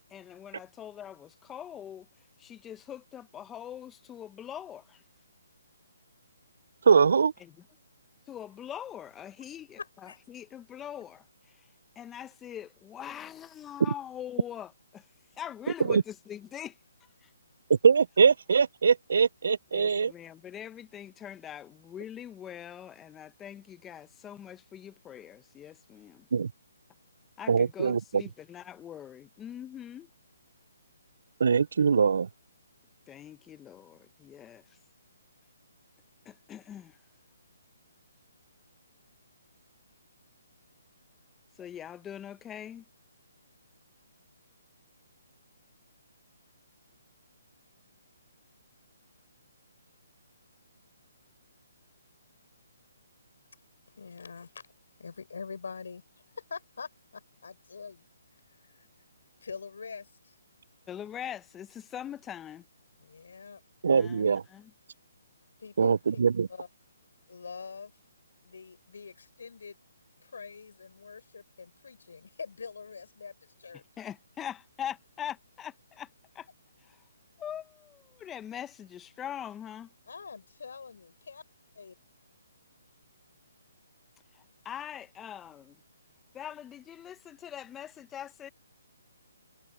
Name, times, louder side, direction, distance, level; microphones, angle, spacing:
voice 1, 0.1-2.1 2.4-5.0 7.4-7.5 8.3-9.8 10.3-11.2 11.5-11.7 12.0-15.1 15.4-16.8 17.2-17.3 19.7-26.3 27.4-30.1 33.1-34.8 36.2-37.0 41.6-42.8 60.9-62.6 63.8-64.7 74.0-76.1 76.3-76.5 77.4-79.9 84.3-85.8 86.3-88.5, left 10 dB, 15° left, 0.8 m, -42 dB
voice 2, 6.9-7.3 15.9-16.0 17.8-20.1 26.3-26.5 27.5-28.0 31.4-32.3 63.8-64.4 65.8-66.5, right 6 dB, 65° right, 0.5 m, -22 dB
voice 3, 9.8-10.2 53.9-54.7 55.0-58.1 58.3-58.9 59.4-60.4 63.0-63.6 65.6-66.2 66.5-66.7 67.3-68.0 68.4-69.8 70.2-73.8 80.1-81.4 81.7-82.0, left 5 dB, 70° left, 6.8 m, -44 dB
hypercardioid pair, 145°, 0 cm